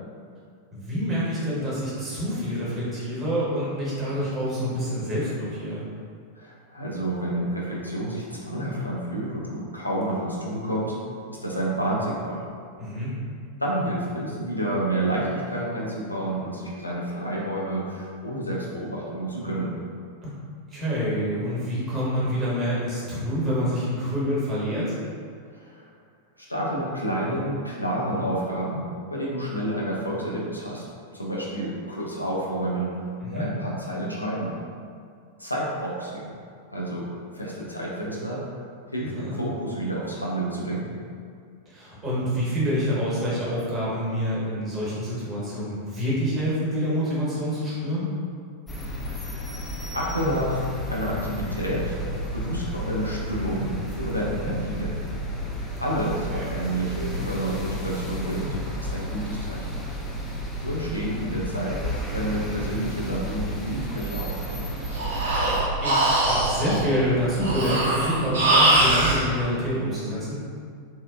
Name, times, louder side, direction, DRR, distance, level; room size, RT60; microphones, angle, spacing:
voice 1, 0.7-5.8 12.8-13.1 20.2-20.3 20.7-25.0 33.2-33.5 39.0-39.4 41.7-48.1 54.3-54.5 56.3-56.5 65.8-70.3, equal, 25° right, -8 dB, 1.0 m, -27 dB
voice 2, 6.4-11.0 11.4-12.4 13.6-19.8 25.5-25.9 26.4-30.8 31.1-34.6 35.4-36.4 36.7-38.5 38.9-41.0 48.9-49.5 49.9-52.0 52.3-55.1 55.8-59.7 60.6-61.9 62.1-64.7, right 1 dB, 85° left, -5 dB, 0.4 m, -29 dB
sound 1, 48.7-65.7, equal, 10° left, 0.4 m, -32 dB
Breathing, 64.6-69.2, right 1 dB, 65° right, 0.5 m, -22 dB
2.8 x 2.3 x 2.2 m, 2.2 s
figure-of-eight pair, 90°, 0 cm